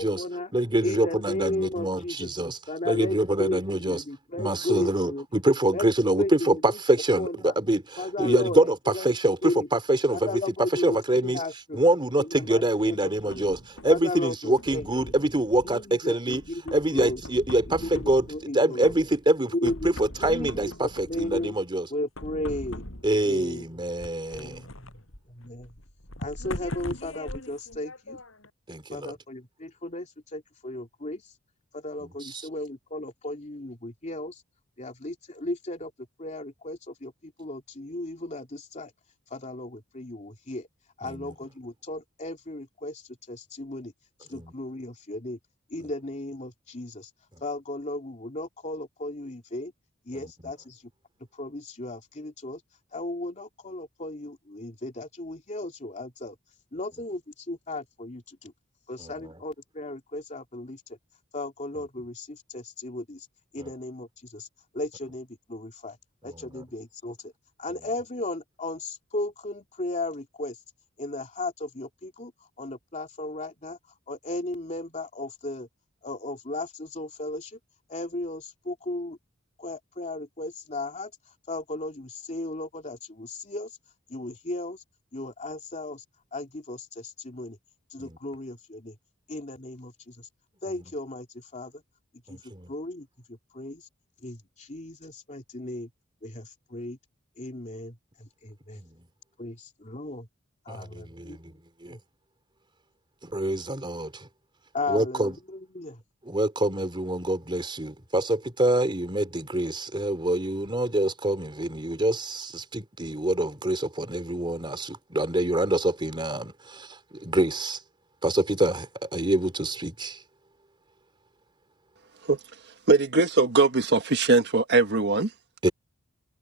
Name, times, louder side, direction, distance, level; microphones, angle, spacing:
voice 1, 0.0-0.5 0.8-2.3 2.7-5.2 5.7-5.9 6.2-6.6 7.2-7.5 8.0-9.1 9.4-9.7 10.1-11.8 12.2-13.4 13.8-15.1 15.6-17.2 17.8-18.9 19.5-21.5 21.9-22.8 23.2-23.6 24.3-25.0 25.3-25.7 26.2-28.2 28.9-31.2 31.7-34.3 34.8-35.9 36.2-38.9 39.3-40.7 41.0-43.0 43.3-43.9 44.3-45.4 45.7-47.1 47.4-49.7 50.1-50.8 51.4-52.6 52.9-56.3 56.7-57.2 57.5-58.5 58.9-60.8 61.3-63.3 63.5-64.1 64.3-64.5 64.7-66.0 66.2-67.3 67.6-70.6 71.0-72.3 72.6-73.8 74.1-75.7 76.0-77.5 77.9-79.2 79.6-81.1 81.5-83.7 84.1-84.8 85.1-86.0 86.3-87.6 87.9-88.9 89.3-90.2 90.6-91.3 91.5-91.8 92.3-92.4 92.7-93.8 94.2-95.9 96.2-97.0 97.4-98.8 99.4-100.3 100.7-101.4 101.9-102.0 104.7-106.0, left 1 dB, 35° left, 2.9 m, -35 dB
voice 2, 0.5-2.6 2.8-4.0 4.4-10.4 10.7-11.4 11.7-16.4 16.7-18.3 18.5-21.9 23.0-24.6 28.7-29.1 32.0-32.5 41.0-41.3 44.3-44.5 45.8-45.9 50.1-50.5 59.0-59.3 63.6-63.7 66.2-66.6 88.0-88.2 90.7-90.8 92.3-92.7 98.8-98.9 100.7-101.5 101.8-102.0 103.2-104.3 104.9-105.4 106.2-117.8 118.2-120.2 125.6-125.7, right 1 dB, 25° right, 3.7 m, -26 dB
sound 1, 12.8-14.1 14.6-15.9 16.3-18.5 18.8-19.4 19.6-21.6 22.2-23.2 24.0-28.5, left 1 dB, 80° left, 7.8 m, -41 dB
voice 3, 122.9-125.3, right 3 dB, 55° right, 1.5 m, -20 dB
head